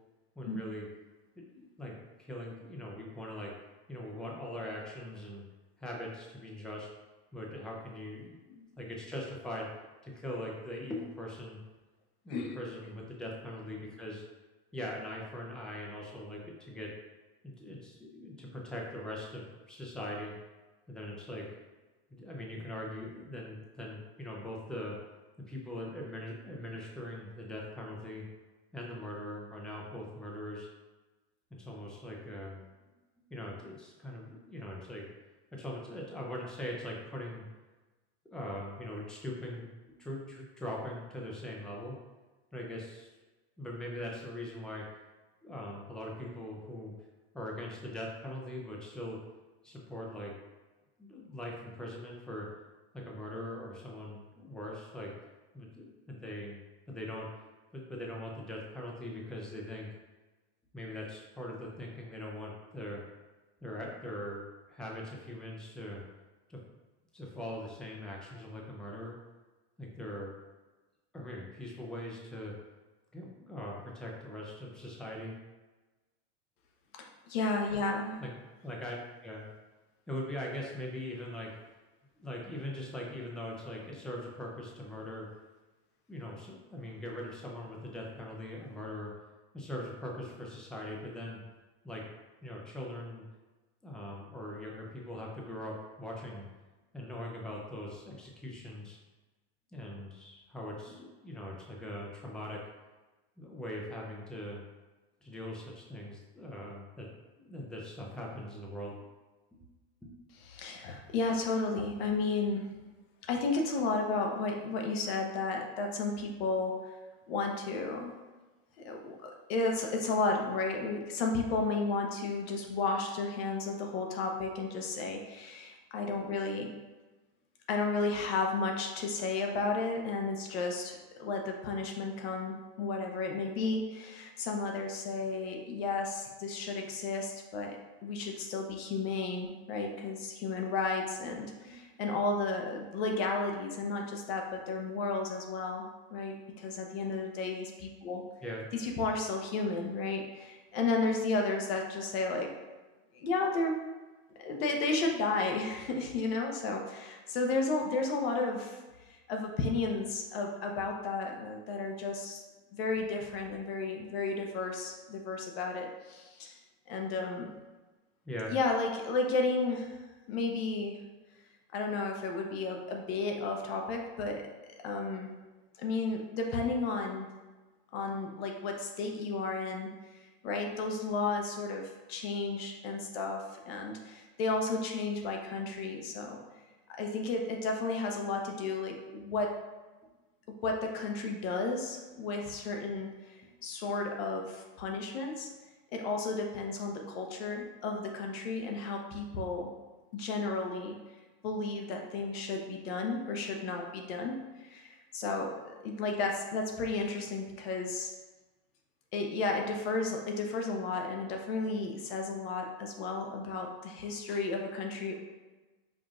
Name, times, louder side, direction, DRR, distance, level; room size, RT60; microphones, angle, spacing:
voice 1, 0.4-0.9 1.4-3.5 3.9-5.4 5.8-6.9 7.3-9.7 10.0-11.6 12.2-14.2 14.7-16.9 17.4-20.3 20.9-21.5 22.1-25.0 25.4-28.2 28.7-30.7 31.5-32.7 33.3-35.1 35.5-37.4 38.3-42.0 42.5-43.1 43.6-44.9 45.4-46.9 47.3-49.2 49.6-50.3 51.0-52.5 52.9-55.1 55.5-56.6 56.9-57.3 57.7-60.0 60.7-63.0 63.6-64.4 64.7-66.0 66.5-66.6 67.1-69.2 69.8-70.3 71.1-72.5 73.1-75.3 78.2-78.3 78.6-79.5 80.1-81.5 82.2-85.3 86.1-89.1 89.5-91.4 91.8-92.0 92.4-93.2 93.8-96.5 96.9-99.0 99.7-102.6 103.4-104.6 105.2-107.1 107.4-109.0 109.5-109.7 110.0-110.2 141.6-141.8 148.4-148.6 164.0-164.1 168.3-168.5 193.4-193.5, left 1 dB, 5° left, -2 dB, 0.4 m, -41 dB
voice 2, 76.9-78.2 110.4-112.7 113.2-116.9 117.3-118.1 118.8-126.7 127.7-148.2 148.7-152.5 153.1-153.7 154.4-158.8 159.1-162.4 162.7-166.6 166.9-167.5 168.5-170.0 170.3-171.0 171.7-174.4 174.8-175.3 175.8-177.3 177.9-179.9 180.2-186.4 186.9-189.6 190.6-195.5 195.9-199.7 200.1-201.0 201.4-208.1 209.1-215.2, left 3 dB, 70° left, 3 dB, 0.8 m, -33 dB
5.0 x 2.5 x 2.4 m, 1.2 s
supercardioid pair, 135°, 32 cm